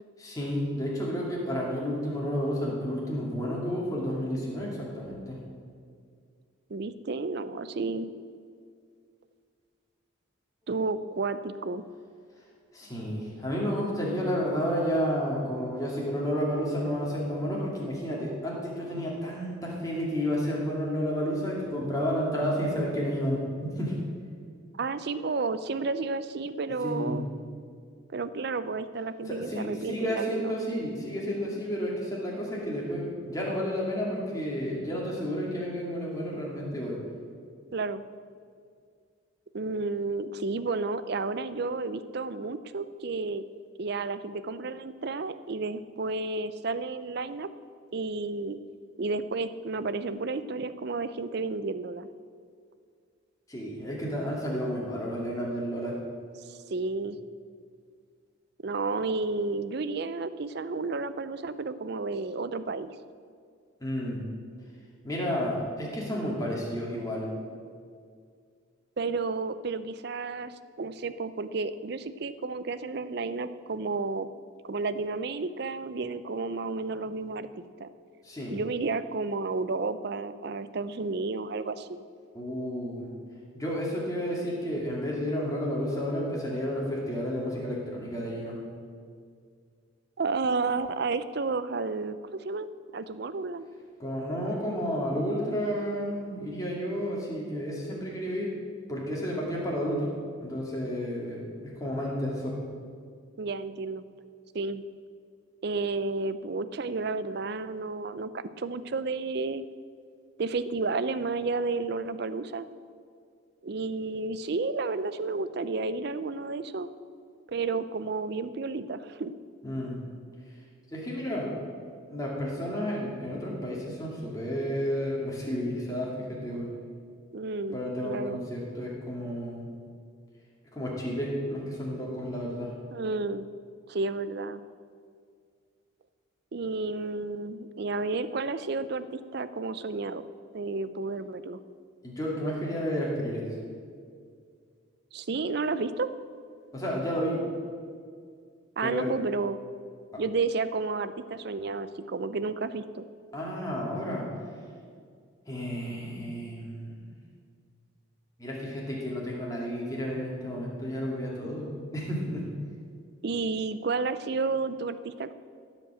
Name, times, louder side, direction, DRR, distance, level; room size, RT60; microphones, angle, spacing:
voice 1, 0.2-5.4 12.7-24.0 26.8-27.2 29.2-37.0 53.5-56.0 63.8-64.2 65.0-67.3 78.2-78.6 82.3-83.1 83.5-88.6 94.0-98.5 98.9-102.6 119.6-120.0 120.9-121.5 122.1-126.7 127.7-129.7 130.7-132.7 142.0-143.5 146.7-147.4 148.8-149.1 150.1-150.2 153.3-154.3 155.5-157.2 158.4-162.5, equal, 15° left, -3 dB, 2.4 m, -31 dB
voice 2, 6.7-8.1 10.7-11.8 24.8-27.2 28.1-30.6 37.7-38.0 39.5-43.4 43.8-47.5 47.9-48.6 49.0-52.1 56.5-57.2 58.6-62.9 69.0-74.3 74.6-77.5 77.8-77.9 78.5-82.0 90.2-93.7 103.4-104.0 104.5-104.8 105.6-109.7 110.4-112.7 113.6-116.9 117.5-119.3 127.3-128.4 132.9-133.5 133.9-134.6 136.5-140.2 140.5-141.6 145.1-146.1 148.8-149.6 150.2-153.0 163.2-165.3, right 3 dB, 50° right, 13 dB, 0.5 m, -31 dB
15.5 x 5.3 x 7.8 m, 2.1 s
head